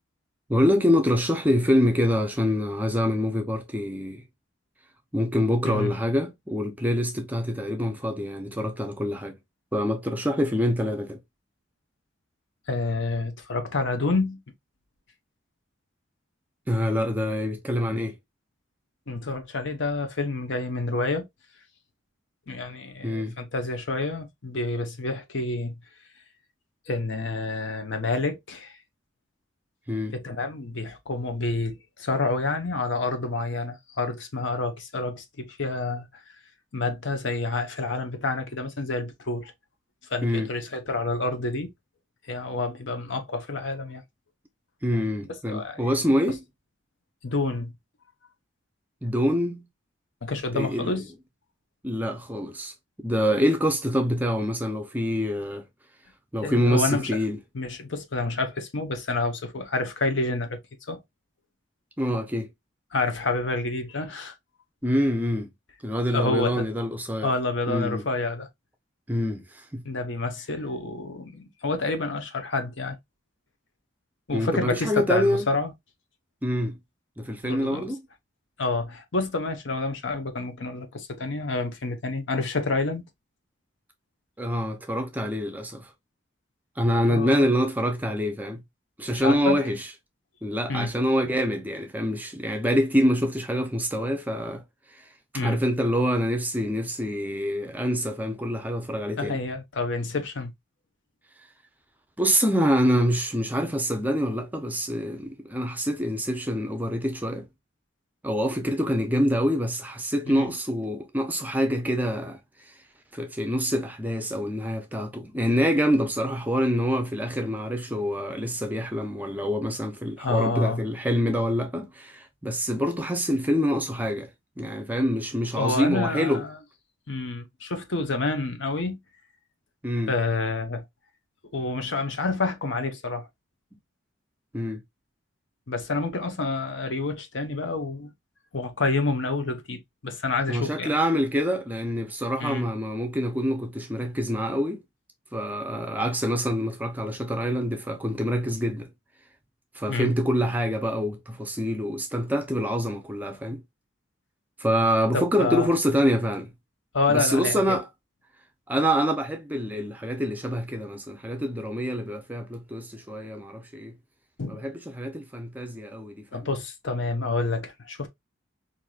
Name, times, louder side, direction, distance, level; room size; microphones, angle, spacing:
voice 1, 0.5-4.2 5.1-9.4 9.7-11.2 16.7-18.2 23.0-23.4 29.9-30.1 40.2-40.5 44.8-46.4 49.0-49.6 50.5-51.0 51.8-52.7 53.0-55.7 56.3-57.4 62.0-62.5 64.8-65.5 65.8-67.3 67.7-68.1 69.1-69.8 74.3-75.4 76.4-76.8 77.2-78.1 84.4-85.9 86.8-88.6 89.0-89.9 90.4-94.6 94.9-99.4 102.2-107.5 108.2-112.8 113.1-124.3 124.6-126.5 129.8-130.1 134.5-134.8 140.5-144.8 145.3-148.9 149.7-153.6 154.6-156.5 157.1-157.9 158.7-164.0 164.5-166.5, equal, 10° right, 0.5 m, -26 dB
voice 2, 12.7-14.4 19.1-21.3 22.5-25.7 26.9-28.8 30.1-36.1 36.7-39.5 40.1-41.7 42.3-44.0 45.5-45.9 47.2-47.7 50.2-51.0 56.4-57.1 57.5-60.6 60.9-61.0 62.9-64.3 66.1-66.6 67.2-68.5 69.8-73.0 74.3-75.7 77.4-77.8 78.6-83.0 87.1-87.5 89.1-89.6 90.7-90.9 95.3-95.6 99.2-100.5 110.3-110.5 120.2-120.8 125.5-126.6 127.1-129.0 130.1-130.8 131.5-133.3 135.7-138.1 138.5-141.0 142.4-142.7 149.9-150.1 155.1-155.7 156.9-157.8 164.4-164.6 166.3-168.1, left 3 dB, 65° left, 0.8 m, -28 dB
4.6 x 2.6 x 2.3 m
head